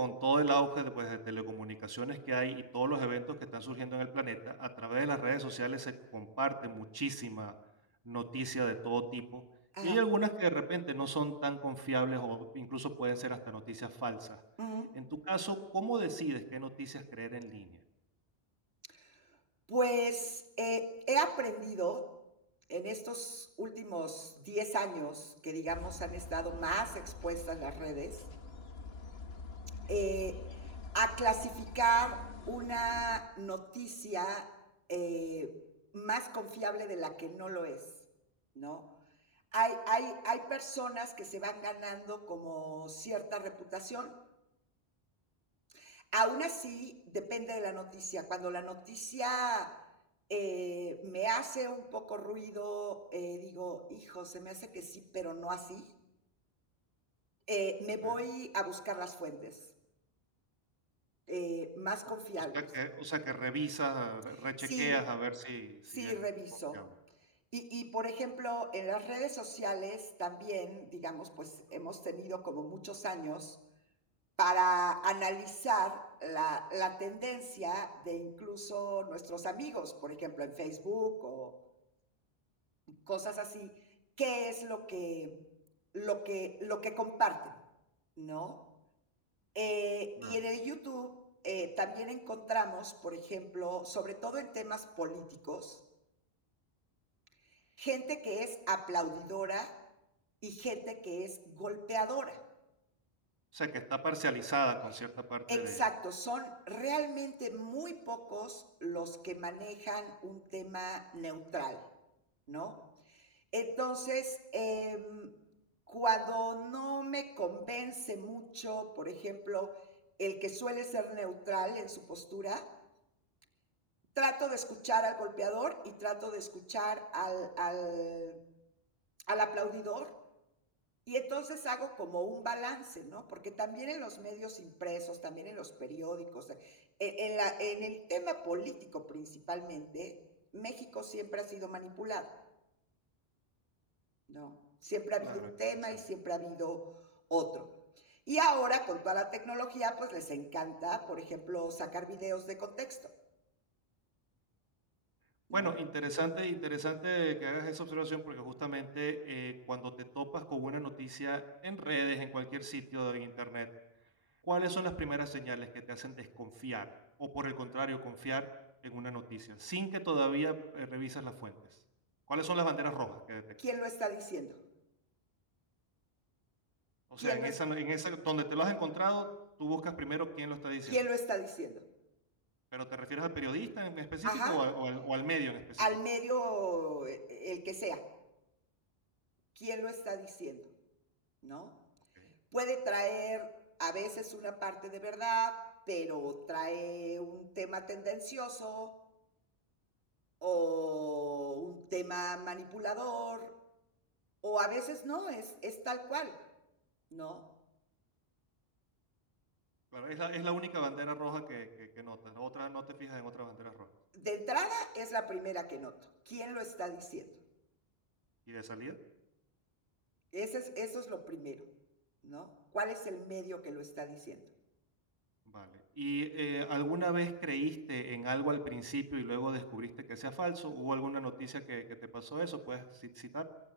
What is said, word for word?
con todo el auge de, pues, de telecomunicaciones que hay y todos los eventos que están surgiendo en el planeta, a través de las redes sociales se comparte muchísima noticia de todo tipo y hay Ajá. algunas que de repente no son tan confiables o incluso pueden ser hasta noticias falsas. En Ujú. tu caso, ¿cómo decides qué noticias creer en línea? Pues, eh, he aprendido en estos últimos diez años que, digamos, han estado más expuestas las redes eh, a clasificar una noticia, eh, más confiable de la que no lo es, ¿no? Hay hay hay personas que se van ganando como cierta reputación. Aún así, depende de la noticia. Cuando la noticia, eh, me hace un poco ruido, eh, digo: "Hijo, se me hace que sí, pero no así", eh, me Okey. voy a buscar las fuentes eh, más O sea confiables. que o sea que revisas, re rechequeas a Sí, ver si si sí, es confiable. reviso. Y y, por ejemplo, en las redes sociales también, digamos, pues, hemos tenido como muchos años para analizar la la tendencia de incluso nuestros amigos, por ejemplo, en Facebook o cosas así, qué es lo que lo que lo que comparten, ¿no? Eh, y en Claro. el YouTube, eh, también encontramos, por ejemplo, sobre todo en temas políticos gente que es aplaudidora y gente que es golpeadora. O sea, que está parcializada con cierta parte de Exacto, son realmente muy pocos los que manejan un tema neutral, ¿no? Entonces, em, cuando no me convence mucho, por ejemplo, el que suele ser neutral en su postura trato de escuchar al golpeador y trato de escuchar al al al aplaudidor, y entonces hago como un balance, ¿no? Porque también en los medios impresos, también en los periódicos, e en la en el tema político principalmente, México siempre ha sido manipulado. ¿No? Siempre ha habido Claro, un tema y interesante. siempre ha habido otro. Y ahora, con toda la tecnología, pues, les encanta, por ejemplo, sacar videos de contexto. Bueno, ¿No? interesante interesante que hagas esa observación, porque justamente, eh, cuando te topas con una noticia en redes, en cualquier sitio de Internet, ¿cuáles son las primeras señales que te hacen desconfiar o, por el contrario, confiar en una noticia, sin que todavía, eh, revises las fuentes? ¿Cuáles son las banderas rojas que detectas? ¿Quién lo está diciendo? O sea, ¿Quién en lo es esa en esa donde te lo has encontrado, tú buscas primero quién lo está quién diciendo. lo está diciendo? ¿Pero te refieres al periodista en específico o al o Ajá. al o al medio en Al específico? medio, e el que sea. ¿Quién lo está diciendo? ¿No? Okey. Puede traer a veces una parte de verdad, pero trae un tema tendencioso o un tema manipulador, o a veces no, es es tal cual, ¿no? Claro, es la es la única bandera roja que que que notas, ¿no? Otras no te fijas en otras banderas rojas. De entrada, es la primera que noto, ¿quién lo está diciendo? ¿Y de salida? Ese es eso es lo primero, ¿no? ¿Cuál es el medio que lo está diciendo? Vale. ¿Y, eh, alguna vez creíste en algo al principio y luego descubriste que sea falso? ¿Hubo alguna noticia que que te pasó eso? ¿Puedes ci citar?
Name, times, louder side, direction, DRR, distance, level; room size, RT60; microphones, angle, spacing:
voice 1, 0.0-7.5 8.0-9.4 9.8-14.4 14.9-17.7 58.0-58.1 62.4-66.1 66.7-66.9 90.2-90.3 103.5-105.8 145.2-145.4 155.5-163.7 164.4-166.9 167.2-168.5 168.8-171.5 172.3-173.4 177.1-179.3 179.6-180.9 182.7-185.8 192.2-192.3 209.9-213.7 218.5-218.9 225.5-225.7 226.0-231.8 232.1-233.4, right 3 dB, 20° right, 7 dB, 1.6 m, -36 dB
voice 2, 14.6-14.9 19.7-22.0 22.7-28.2 29.9-30.4 30.9-32.2 32.5-34.5 34.9-35.5 35.9-37.8 38.6-38.8 39.5-44.1 45.7-49.7 50.3-55.8 57.5-59.6 61.3-62.6 64.7-65.0 65.9-66.8 67.5-73.6 74.4-81.5 83.1-83.7 84.2-85.3 85.9-87.5 88.2-88.5 89.5-91.1 91.4-95.8 97.8-99.7 100.4-102.4 105.5-111.8 112.5-112.7 113.5-115.3 115.9-119.7 120.2-122.6 124.2-128.3 129.3-130.1 131.1-140.1 140.5-142.3 144.3-144.5 144.8-146.8 147.3-147.6 148.3-153.0 155.5-155.7 173.6-174.5 177.2-177.5 180.9-181.7 184.2-184.6 185.8-188.0 189.6-190.6 191.4-191.7 192.5-193.5 193.8-195.6 195.9-198.9 200.4-203.5 204.4-206.3 207.1-207.4 214.1-215.9 216.3-217.2 220.3-221.6 222.2-224.4, right 2 dB, 85° right, 5 dB, 3.0 m, -36 dB
sound 1, 25.7-33.2, left 4 dB, 75° left, 1.8 m, -45 dB
27.0 x 23.5 x 7.6 m, 0.87 s
omnidirectional pair, 1.1 m